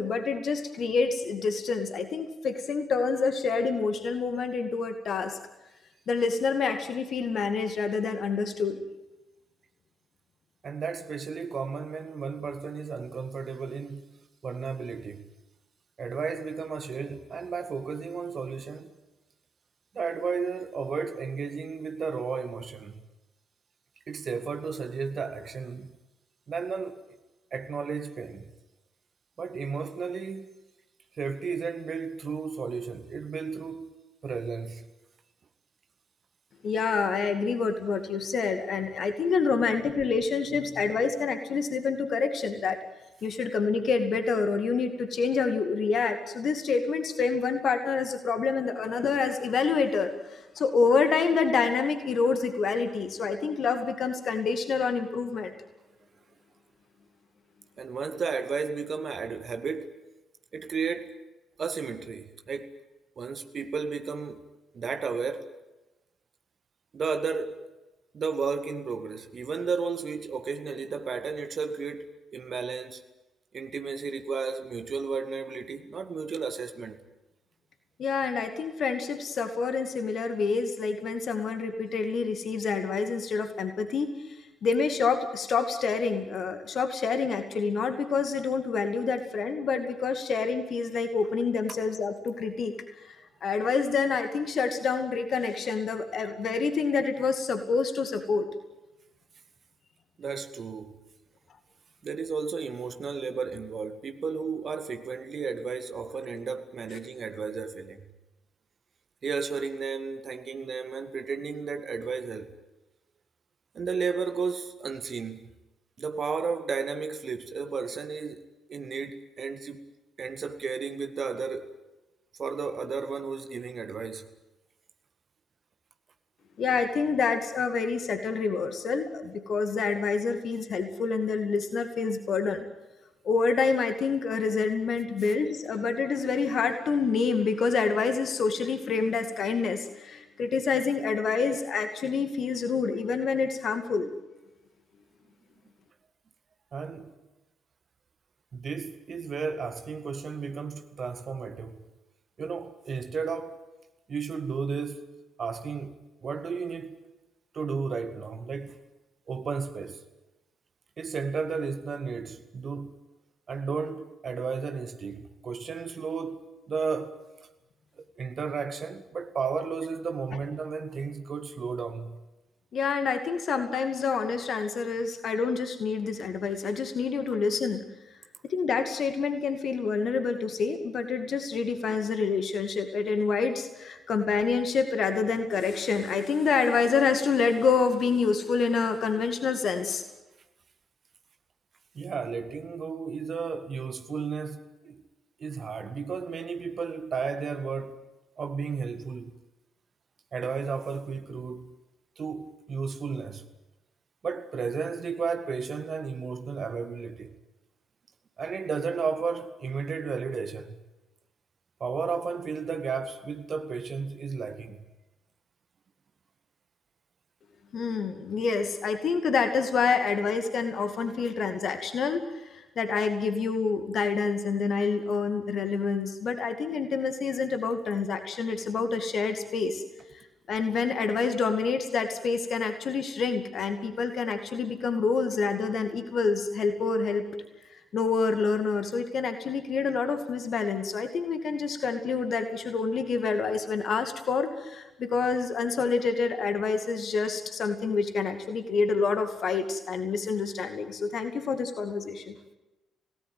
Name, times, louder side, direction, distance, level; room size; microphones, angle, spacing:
voice 1, 0.0-5.4 6.1-8.8 36.6-42.8 43.2-55.5 78.0-84.1 84.6-93.2 93.4-98.5 126.6-132.7 133.2-144.1 172.7-177.8 178.4-190.0 217.7-229.8 230.1-230.2 230.5-237.2 237.7-252.3, left 5 dB, 50° left, 2.3 m, -27 dB
voice 2, 10.6-14.0 14.4-15.3 16.0-18.9 19.9-23.0 24.1-25.9 26.5-27.2 27.5-28.4 29.4-30.6 31.2-33.9 34.2-34.9 57.8-59.9 60.5-61.1 61.6-62.7 63.2-64.4 64.7-65.5 66.9-67.6 68.1-73.0 73.5-77.0 100.2-101.0 102.0-108.0 109.2-112.5 113.7-115.4 116.0-118.4 118.7-119.8 120.2-121.7 122.4-124.3 146.7-147.1 148.5-151.8 152.4-153.6 154.1-155.1 155.4-155.9 156.2-157.0 157.5-158.8 159.3-160.0 161.0-163.0 163.5-167.2 168.2-172.2 192.0-195.0 195.4-198.0 198.4-199.3 200.3-201.7 202.2-203.4 204.2-207.4 208.4-210.8 211.8-214.8, right 5 dB, 45° right, 1.9 m, -33 dB
27.5 x 18.5 x 9.2 m
figure-of-eight pair, 45°, 0 cm